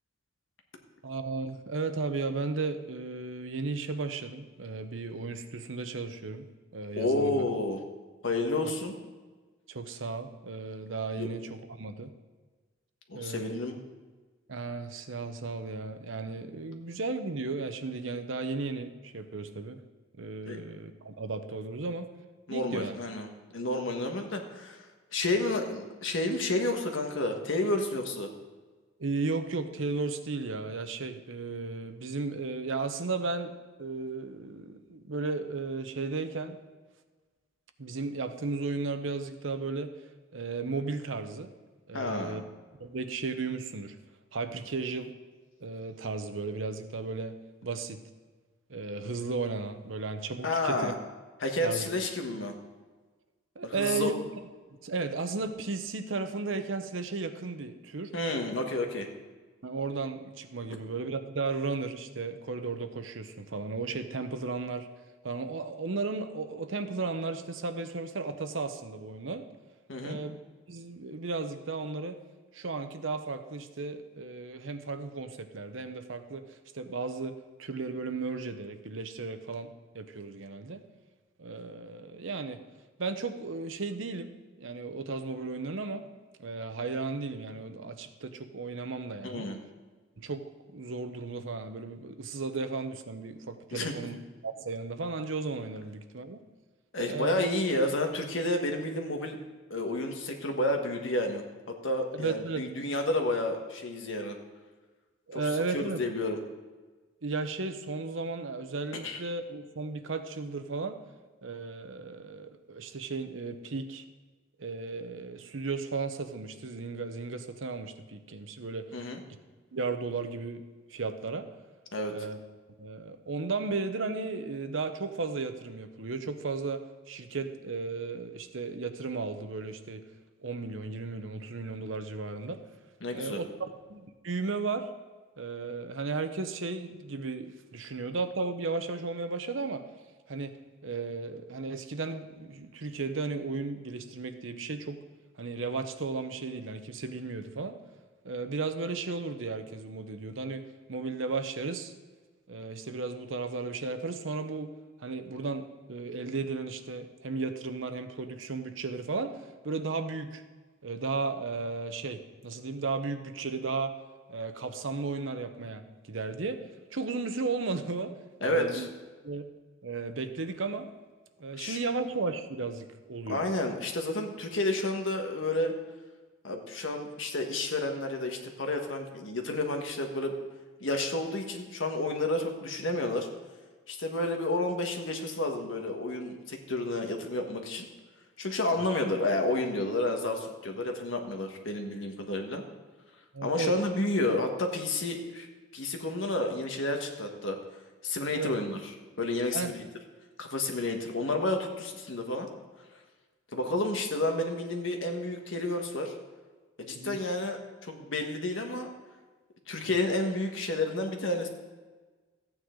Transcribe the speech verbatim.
Aa, evet abi ya ben de e, yeni işe başladım. E, bir oyun stüdyosunda çalışıyorum. E, yazılımda. Oo, hayırlı olsun. Çok sağ ol. E, daha yeni çok Yo- olmadı. O E, sevindim. aa, sağ ol, sağ ol ya. Yani e, güzel gidiyor. Ya şimdi yani daha yeni yeni şey yapıyoruz tabii. E, E, adapte oluyoruz ama iyi gidiyor normal, yani. aynen. E, normal, normal de. Şey mi, şey mi, şey mi yoksa kanka? Tailverse mi yoksa? E, yok yok Tailwords değil ya. Ya şey e, bizim e, ya aslında ben e, böyle e, şeydeyken bizim yaptığımız oyunlar birazcık daha böyle e, mobil tarzı. E, Ha. belki şey duymuşsundur. Hyper casual e, tarzı böyle birazcık daha böyle basit, e, hızlı oynanan, böyle hani çabuk tüketilen Ha. Hack and tarzı. slash gibi mi? Hızlı. E, evet aslında P C tarafında hack and slash'e yakın bir tür. Hmm, okey okey. Yani oradan çıkma gibi böyle biraz daha runner işte koridorda koşuyorsun falan. O şey Temple Run'lar falan. O, onların o, o Temple Run'lar işte Subway Surfers'ler atası aslında bu oyunlar. Hı hı. Ee, biz birazcık daha onları şu anki daha farklı işte e, hem farklı konseptlerde hem de farklı işte bazı türleri böyle merge ederek birleştirerek falan yapıyoruz genelde. Ee, yani ben çok e, şey değilim yani o tarz mobil oyunların ama e, hayran değilim yani açıp da çok oynamam da yani. Hmm. Çok zor durumda falan böyle bir ıssız adaya falan düşsem bir ufak bir telefonum varsa yanında falan anca o zaman oynarım büyük ihtimalle. E, Ee, bayağı iyi ya. Zaten Türkiye'de benim bildiğim mobil e, oyun sektörü bayağı büyüdü yani. Hatta evet yani evet. dü- dünyada da bayağı şeyiz yani. Ee, Çok evet satıyoruz evet. diye biliyorum. Ya şey son zaman özellikle son birkaç yıldır falan eee, işte şey eee, Peak eee Studios falan satılmıştı. Zynga, Zynga satın almıştı Peak Games'i böyle Hı hı. iki milyar dolar gibi fiyatlara. Eee, Evet. eee, ondan beridir hani eee, daha çok fazla yatırım yapılıyor. Çok fazla şirket eee, işte yatırım aldı böyle işte on milyon, yirmi milyon, otuz milyon dolar civarında. Ne Eee, güzel. o büyüme var. Ee, hani herkes şey gibi düşünüyordu. Hatta bu bir yavaş yavaş olmaya başladı ama hani e, hani eskiden Türkiye'de hani oyun geliştirmek diye bir şey çok hani revaçta olan bir şey değil. Hani kimse bilmiyordu falan. Ee, biraz böyle şey olur diye herkes umut ediyordu. Hani mobilde başlarız. Ee, işte biraz bu taraflarda bir şeyler yaparız. Sonra bu hani buradan e, elde edilen işte hem yatırımlar hem prodüksiyon bütçeleri falan böyle daha büyük e, daha e, şey nasıl diyeyim daha büyük bütçeli daha e, kapsamlı oyunlar yapmaya gider diye. Çok uzun bir süre olmadı bu. E, Evet. bir e, bekledik ama e, şimdi Ş- yavaş yavaş birazcık oluyor. Aynen. İşte zaten Türkiye'de şu anda böyle abi şu an işte işverenler ya da işte para yatıran, yatırım yapan kişiler böyle yaşlı olduğu için şu an oyunlara çok düşünemiyorlar. İşte böyle bir on on beş yıl geçmesi lazım böyle oyun sektörüne yatırım yapmak için. Çünkü şu an anlamıyorlar. Yani oyun diyorlar, yani zar tut diyorlar. Yatırım yapmıyorlar benim bildiğim kadarıyla. Evet, Ama şu evet. anda büyüyor. Hatta P C P C konuda da yeni şeyler çıktı hatta. Simulator Evet. oyunlar. Böyle yemek Evet. simulator, kafa simulator. Onlar bayağı tuttu Steam'de falan. Ya bakalım işte ben benim bildiğim bir en büyük Televerse var. Ya Hı cidden hı. yani çok belli değil ama Türkiye'nin en büyük şeylerinden bir tanesi.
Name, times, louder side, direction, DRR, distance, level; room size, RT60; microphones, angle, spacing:
voice 1, 1.0-6.5 6.7-7.4 8.6-8.7 9.7-12.1 13.1-13.6 14.5-19.8 20.2-22.1 22.5-22.9 29.0-36.6 37.8-39.9 40.3-41.5 41.9-42.4 42.8-44.0 44.3-45.1 45.6-47.3 47.6-48.0 48.7-50.9 51.6-51.9 53.6-54.1 54.8-58.1 59.6-64.9 65.2-69.5 70.0-70.4 70.7-72.2 72.5-80.8 81.4-82.6 83.0-84.3 84.6-86.1 86.4-89.5 90.2-90.4 90.7-96.4 97.1-97.4 102.1-102.7 105.3-106.0 107.2-111.0 111.4-114.0 114.6-119.1 119.7-120.6 120.9-121.5 122.1-122.4 122.8-130.0 130.4-132.6 133.1-133.5 133.9-134.9 135.4-139.8 140.3-140.6 140.8-145.0 145.4-147.8 148.2-151.9 152.5-154.7 155.0-160.4 160.8-164.0 164.3-166.6 166.9-168.1 168.4-168.9 169.2-169.4 169.8-170.9 171.4-173.4 193.3-193.7 198.4-198.5 199.5-199.7 206.9-207.2 209.9-210.0, right 4 dB, 90° right, 9 dB, 0.8 m, -35 dB
voice 2, 7.0-7.8 8.2-9.0 11.2-11.3 13.1-13.8 20.5-20.6 22.5-23.3 23.5-24.8 25.1-28.3 41.9-42.4 50.4-50.9 51.4-52.5 53.8-54.1 58.1-59.1 69.9-70.2 89.2-89.6 93.7-93.9 96.9-99.4 99.7-101.4 101.7-104.4 105.3-105.4 105.7-106.4 109.0-109.2 118.9-119.2 121.9-122.1 133.0-133.4 168.4-168.9 171.6-171.8 173.3-175.7 176.4-180.3 180.8-183.3 183.9-187.9 188.4-192.6 193.4-195.5 195.7-197.6 198.0-198.8 199.2-199.8 200.4-202.5 203.5-206.1 206.8-208.9 209.7-211.5, left 2 dB, 85° left, 4 dB, 1.4 m, -30 dB
14.5 x 9.0 x 3.8 m, 1.3 s
head